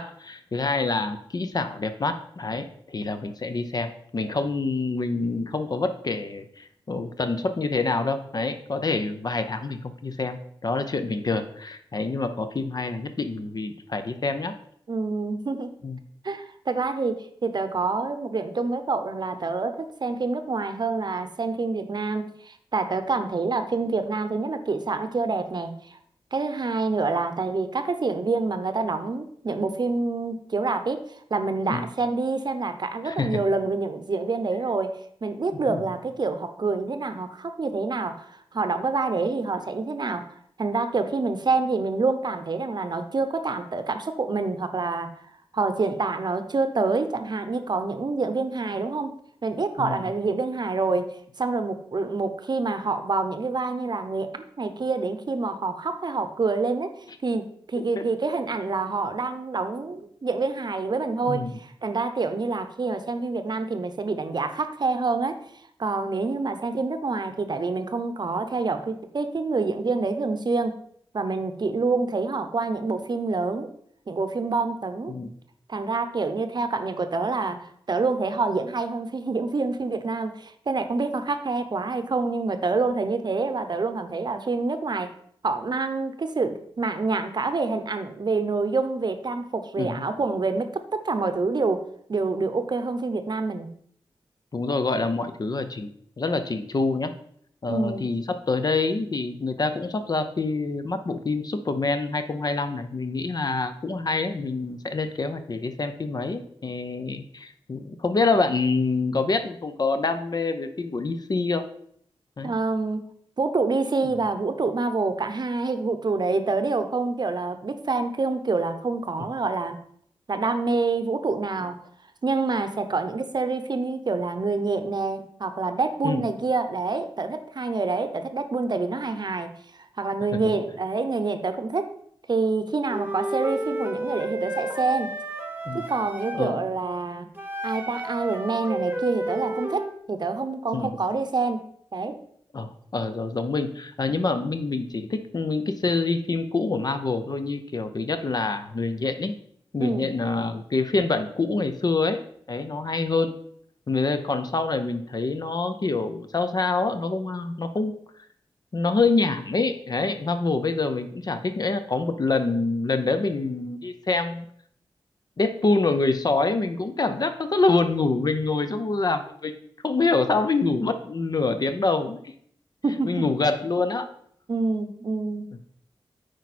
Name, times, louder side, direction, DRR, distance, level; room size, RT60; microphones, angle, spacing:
voice 1, 0.0-14.5 15.8-16.0 31.7-31.8 33.0-33.4 35.7-35.8 49.8-50.0 57.8-58.0 61.2-61.5 75.1-75.3 89.8-90.0 94.5-95.9 96.2-97.1 97.6-111.6 112.4-112.5 126.0-126.3 130.4-130.6 135.7-135.8 136.3-136.6 140.7-140.9 142.5-149.3 149.7-152.2 152.5-153.4 153.9-157.9 158.7-164.5 165.4-169.5 169.8-172.2 173.0-174.1, left 3 dB, 45° left, 9 dB, 0.6 m, -26 dB
voice 2, 14.9-15.7 16.2-26.0 26.3-31.0 31.3-34.9 35.2-40.2 40.6-45.1 45.5-49.1 49.4-51.0 51.4-54.3 54.6-56.9 57.2-65.5 65.8-70.7 71.1-73.7 74.1-75.1 75.7-85.1 85.4-91.8 92.1-93.7 97.7-98.1 112.4-113.0 113.4-119.8 120.3-121.8 122.2-131.8 132.3-135.1 135.7-137.3 137.6-141.6 141.9-142.2 149.8-150.1 172.8-173.2 174.5-175.5, right 3 dB, 50° right, 8 dB, 0.7 m, -27 dB
Wind instrument woodwind instrument, 132.9-136.5 137.4-139.9, right 1 dB, 20° right, 0.9 m, -31 dB
8.7 x 4.8 x 4.2 m, 0.65 s
wide cardioid pair, 120°, 9 cm